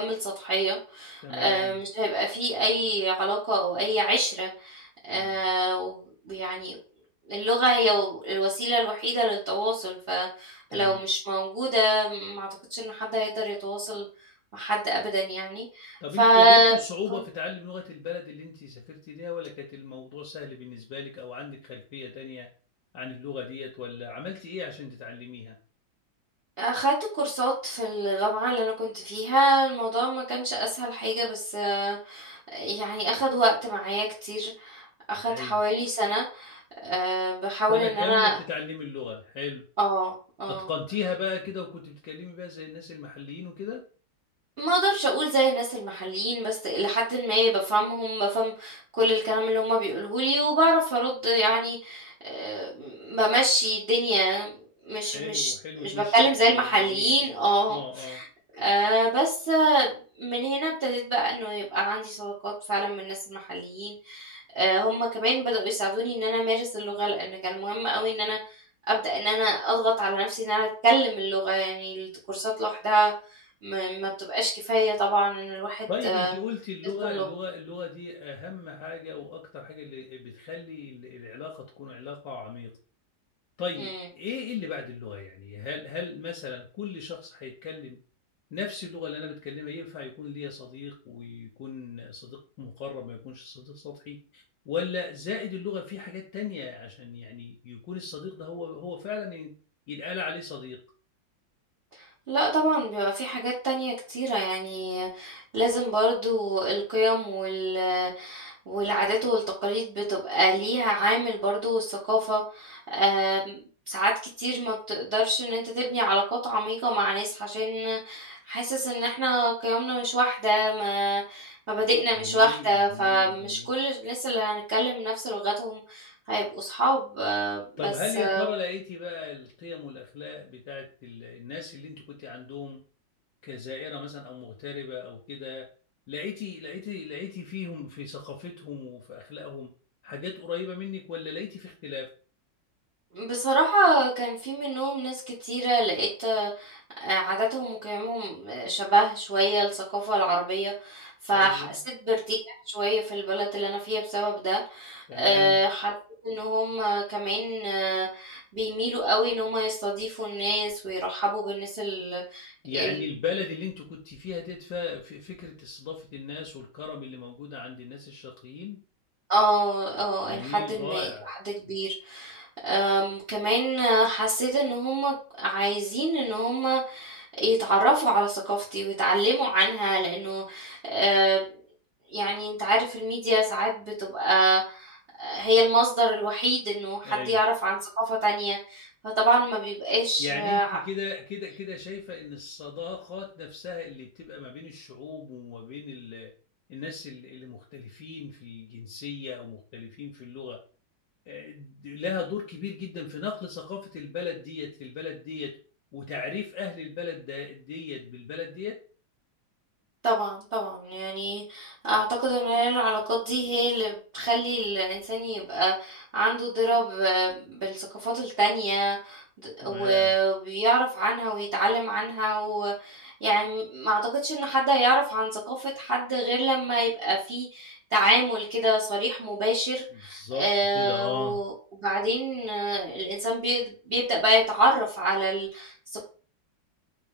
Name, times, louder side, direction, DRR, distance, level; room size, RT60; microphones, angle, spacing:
voice 1, 0.0-6.0 6.3-6.7 7.3-14.1 14.5-16.8 26.6-38.3 39.8-40.1 40.4-40.7 44.6-54.5 54.9-55.5 55.8-58.2 58.6-59.9 60.2-68.6 68.9-76.3 77.0-77.3 83.8-84.0 102.3-113.6 113.9-114.1 114.4-128.4 143.1-152.3 152.7-155.9 156.2-163.0 169.3-181.4 182.1-188.9 189.2-190.8 210.0-231.5 231.8-236.0, right 1 dB, 45° right, -6 dB, 0.7 m, -26 dB
voice 2, 1.2-1.8 5.1-5.3 10.7-11.0 16.0-22.5 22.9-25.6 35.2-35.6 37.7-39.6 40.5-43.8 55.0-56.1 56.4-57.2 57.7-58.2 75.9-82.7 83.6-88.0 88.5-99.5 99.9-100.8 122.2-123.7 127.8-132.8 133.4-135.7 136.1-139.7 140.0-142.1 151.3-151.8 155.1-155.6 162.6-168.8 170.3-171.3 187.0-187.4 190.2-196.3 196.7-200.6 201.3-205.6 205.9-208.8 219.6-220.1 229.9-230.5 230.7-231.4, left 6 dB, 70° left, 0 dB, 1.3 m, -36 dB
3.8 x 2.8 x 3.4 m, 0.39 s
omnidirectional pair, 2.2 m